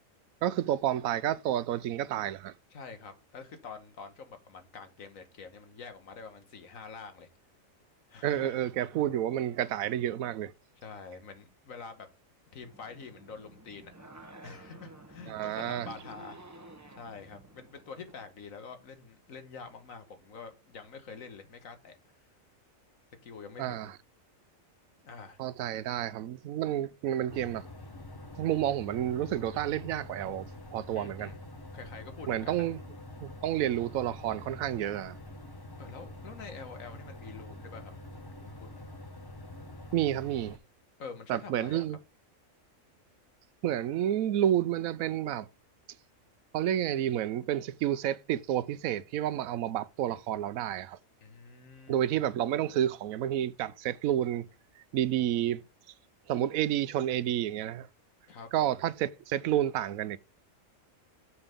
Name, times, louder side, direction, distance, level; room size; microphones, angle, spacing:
voice 1, 0.4-2.5 8.2-10.5 15.3-15.9 23.6-23.9 25.4-27.6 28.4-31.3 32.3-32.8 33.2-35.2 39.9-40.6 41.3-42.0 43.6-45.5 46.5-51.0 51.9-54.5 54.9-55.6 56.3-57.9 58.5-60.2, right 11 dB, 85° right, 1.0 m, -30 dB
voice 2, 2.7-7.3 8.1-8.7 10.8-12.1 12.5-13.9 14.2-16.6 16.9-22.2 23.2-23.9 25.0-25.4 30.9-31.4 31.7-32.7 35.8-38.8 41.0-41.9 51.2-52.1 58.3-58.8, left 5 dB, 75° left, 1.8 m, -47 dB
sound 1, 12.6-18.3, right 2 dB, 15° right, 1.0 m, -52 dB
sound 2, 27.3-40.6, left 1 dB, 20° left, 0.8 m, -46 dB
7.0 x 5.5 x 6.7 m
omnidirectional pair, 1.4 m